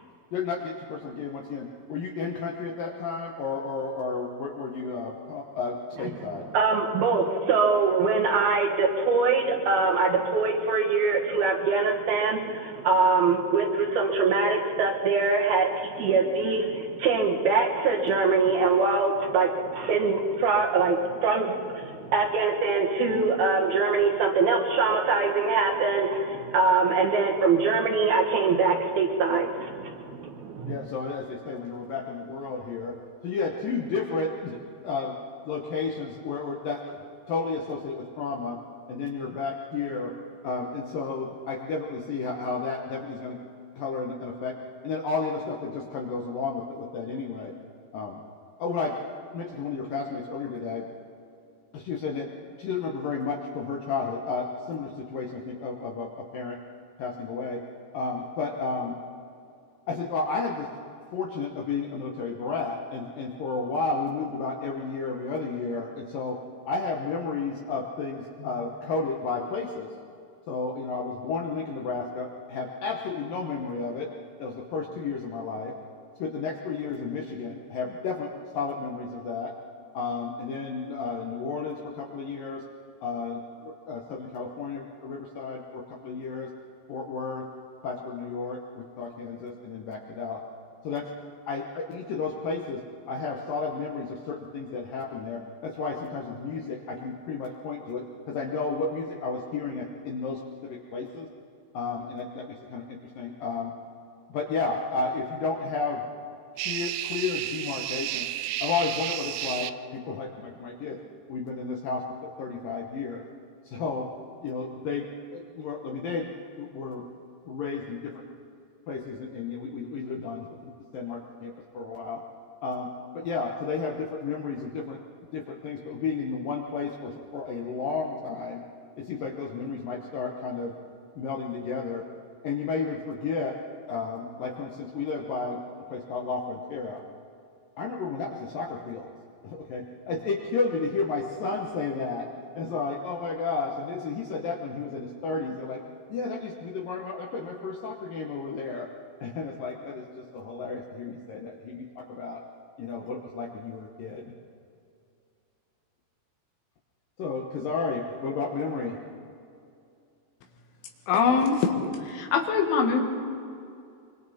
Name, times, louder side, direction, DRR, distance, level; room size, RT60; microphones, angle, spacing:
voice 1, 0.3-6.5 30.7-33.0 33.2-35.2 35.5-37.0 37.3-38.6 38.9-40.1 40.4-43.4 43.8-44.6 44.8-47.5 47.9-48.2 48.6-49.0 49.3-50.9 51.7-52.3 52.6-56.6 57.0-57.6 57.9-59.0 59.9-60.7 61.1-66.4 66.7-69.9 70.5-74.1 74.4-75.7 76.2-79.5 79.9-82.6 83.0-86.5 86.9-87.5 87.8-90.4 90.8-91.1 91.5-101.3 101.7-103.7 104.3-106.1 106.7-108.3 108.6-111.0 111.3-113.2 113.7-114.1 114.4-116.3 116.6-117.0 117.5-118.3 118.9-122.2 122.6-125.0 125.3-128.6 129.0-130.7 131.2-132.1 132.4-133.6 133.9-135.6 135.9-137.0 137.8-139.1 139.4-142.3 142.5-145.8 146.1-148.9 149.2-152.4 152.8-154.3 157.2-159.0, left 4 dB, 70° left, 0 dB, 2.2 m, -32 dB
voice 2, 6.5-30.7, right 4 dB, 60° right, 0 dB, 3.1 m, -23 dB
sound 1, 106.6-109.7, right 14 dB, 90° right, 3.1 m, -32 dB
voice 3, 161.1-161.7 162.0-163.0, left 5 dB, 85° left, 3 dB, 4.2 m, -23 dB
25.5 x 24.0 x 4.3 m, 2.5 s
omnidirectional pair, 5.4 m